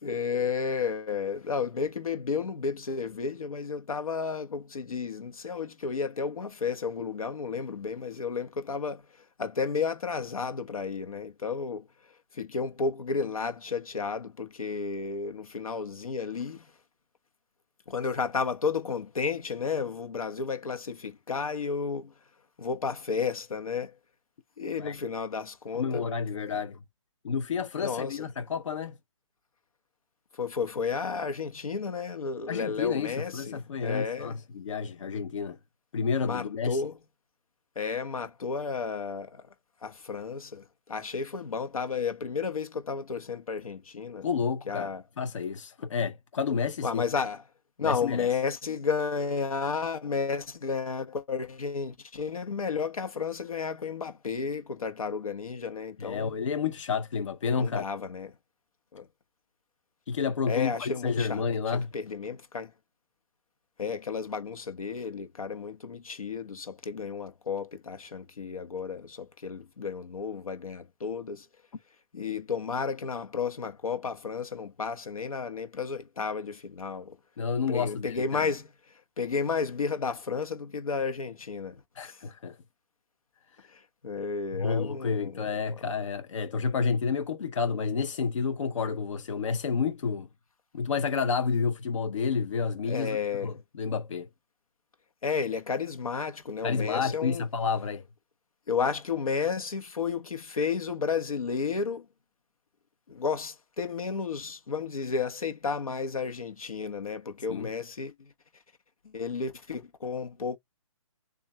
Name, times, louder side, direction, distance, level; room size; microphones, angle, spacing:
voice 1, 0.0-11.9 12.3-16.7 17.9-22.1 22.6-23.9 24.6-26.0 27.8-28.2 30.3-34.4 36.2-37.0 37.7-39.5 39.8-44.3 44.7-45.0 46.8-47.4 47.8-56.4 57.6-58.3 58.9-59.1 60.5-61.4 61.7-62.7 63.8-71.5 72.1-77.2 77.7-78.7 79.2-82.2 83.7-85.4 92.8-93.5 95.2-97.4 98.7-102.1 103.1-108.3 109.0-110.6, left 5 dB, 80° left, 1.1 m, -32 dB
voice 2, 25.7-26.8 27.2-29.0 32.5-35.6 35.9-36.8 44.2-47.0 47.8-48.3 56.0-57.8 60.1-61.9 77.4-78.4 81.9-82.6 84.5-90.3 90.7-93.2 93.4-94.3 96.6-98.0 107.5-107.7, left 5 dB, 60° left, 0.7 m, -30 dB
7.0 x 2.5 x 2.2 m
hypercardioid pair, 160°, 18 cm